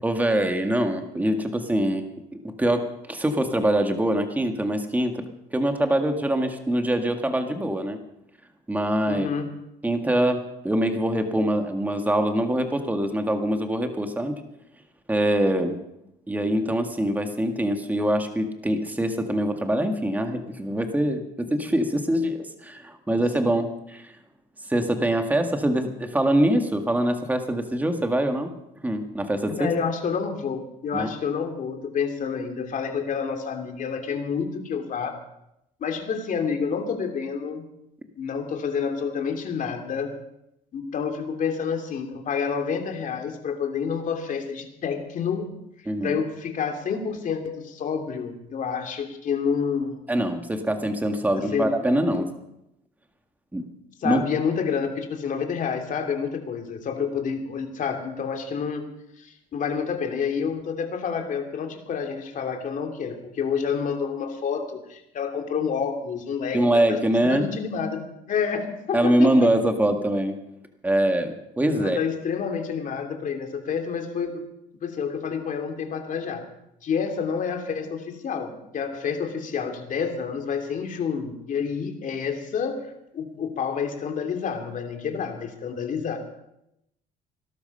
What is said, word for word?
Ô, véi, não. E tipo assim, o pior é que se eu fosse trabalhar de boa na quinta, mas quinta, porque o meu trabalho geralmente no dia a dia eu trabalho de boa, né? Mas Uhum. quinta eu meio que vou repor uma- umas aulas, não vou repor todas, mas algumas eu vou repor, sabe? É, e aí então assim, vai ser intenso. E eu acho que tem- sexta também eu vou trabalhar, enfim, ai, vai ser, vai ser difícil esses dias. Mas vai ser bom. Sexta tem a festa, você de- falando nisso, falando nessa festa, você decidiu, você vai ou não? Hum, na festa de Velho, eu sexta? acho que eu não vou. Eu acho que Não? eu não vou. Tô pensando ainda. Eu falei com aquela nossa amiga, ela quer muito que eu vá. Mas, tipo assim, amiga, eu não tô bebendo, não tô fazendo absolutamente nada. Então eu fico pensando assim, eu pagar noventa reais pra poder ir numa festa de techno, pra eu Uhum. ficar cem por cento sóbrio, eu acho que não, É não, pra você ficar cem por cento sóbrio não vale a assim, pena não. sabe? E é No... muita grana, porque, tipo assim, noventa reais, sabe? É muita coisa, só pra eu poder, ol- sabe? Então acho que não, não vale muito a pena. E aí eu tô até pra falar com ela, porque eu não tive coragem de falar que eu não quero, porque hoje ela me mandou uma foto que ela comprou um óculos, um E um leque, ela tá, leque, tipo, né? extremamente animada. É, Ela me mandou essa foto também. É, pois ela tá é. extremamente animada pra ir nessa festa, mas foi, tipo assim, é o que eu falei com ela um tempo atrás já. Que essa não é a festa oficial. Que a festa oficial de dez anos vai ser em junho. E aí, essa, o, o pau vai escandalizar. Não vai nem quebrar, vai escandalizar.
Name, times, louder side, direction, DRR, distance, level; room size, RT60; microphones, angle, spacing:
voice 1, 0.0-5.2 5.5-8.0 8.7-9.3 9.8-14.4 15.1-15.8 16.3-24.1 24.6-28.5 28.8-29.7 30.9-31.1 45.9-46.2 50.1-52.3 53.5-53.6 54.0-54.2 66.5-67.5 68.9-70.4 70.8-72.0, right 1 dB, 10° right, 5 dB, 1.8 m, -24 dB
voice 2, 9.1-9.5 23.1-23.2 29.5-35.2 35.8-37.6 38.2-40.1 40.7-45.5 46.0-50.0 51.3-51.7 52.1-52.2 54.0-58.8 59.2-67.0 67.2-68.0 68.3-69.5 71.7-74.4 74.8-76.4 76.8-82.9 83.1-86.2, left 6 dB, 50° left, 4 dB, 2.9 m, -28 dB
18.5 x 12.0 x 5.5 m, 0.83 s
cardioid pair, 110°, 17 cm